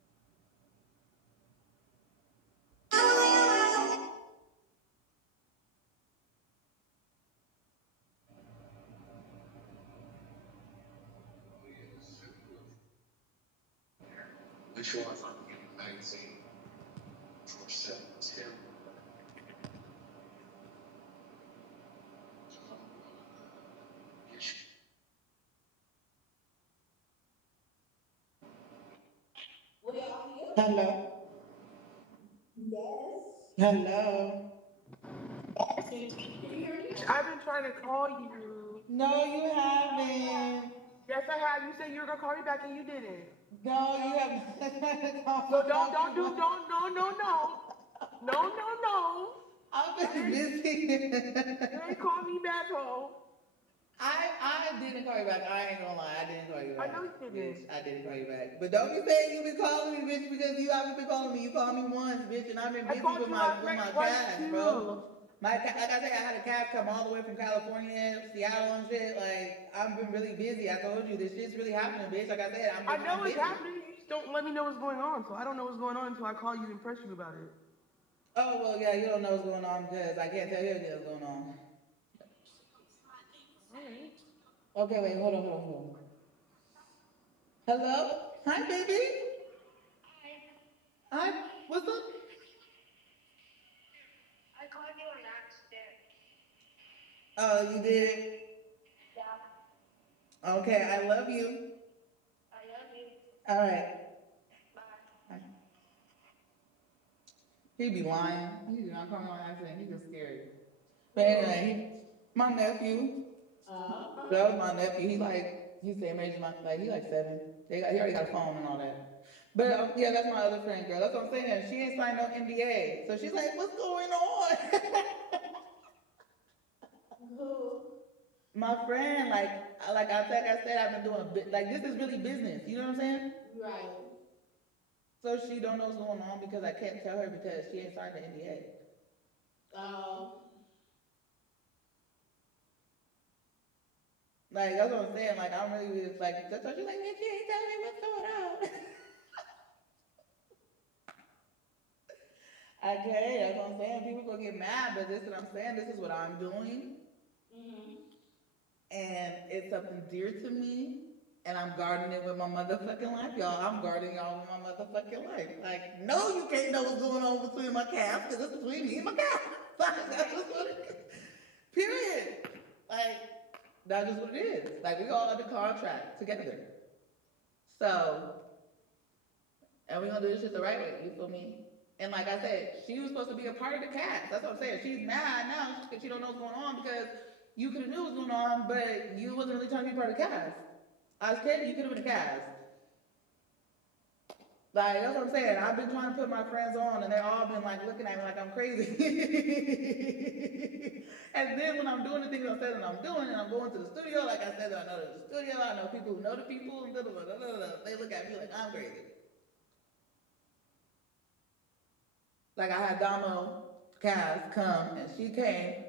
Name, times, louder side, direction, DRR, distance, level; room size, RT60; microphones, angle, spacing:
voice 1, 2.9-4.0 8.3-12.6 14.0-24.5 28.4-29.0 29.3-29.5 30.6-32.2 33.6-34.4 38.9-40.7 43.5-46.3 48.0-48.1 49.7-51.9 54.0-57.0 57.3-65.1 65.4-73.5 78.3-81.6 82.5-82.6 83.0-83.4 83.7-84.1 84.7-85.9 86.8-86.9 87.7-89.2 90.0-90.4 91.1-92.7 93.4-94.2 94.5-95.9 96.2-96.3 96.8-98.2 99.0-99.4 100.4-101.6 102.5-103.1 103.4-103.9 104.5-105.0 105.3-105.4 107.8-110.5 111.2-111.8 112.3-113.1 114.3-115.5 115.8-117.4 117.7-119.0 119.2-125.6 128.5-129.5 129.8-133.2 135.2-138.7 144.5-149.4 152.1-156.8 158.9-161.0 161.4-170.7 171.1-172.5 172.9-173.2 173.9-176.6 177.8-178.3 179.9-181.5 182.0-190.5 191.2-192.4 194.7-208.9 212.6-213.5 214.0-215.7, right 5 dB, 80° right, 2 dB, 3.0 m, -34 dB
voice 2, 29.8-30.6 31.5-31.7 32.6-33.4 35.9-36.0 36.4-36.9 111.1-111.5 113.7-114.3 127.2-127.8 133.4-133.9 139.7-140.2 157.5-157.9 170.1-170.6, left 2 dB, 85° left, -3 dB, 7.0 m, -41 dB
voice 3, 35.0-36.6 36.9-38.8 39.9-40.6 41.1-43.3 44.0-44.2 45.5-47.6 48.2-49.3 50.0-50.4 51.7-53.1 56.8-57.6 62.9-65.0 72.9-77.5 83.7-84.1, equal, 5° left, 6 dB, 2.1 m, -35 dB
20.5 x 17.5 x 9.9 m, 0.96 s
hypercardioid pair, 65°, 39 cm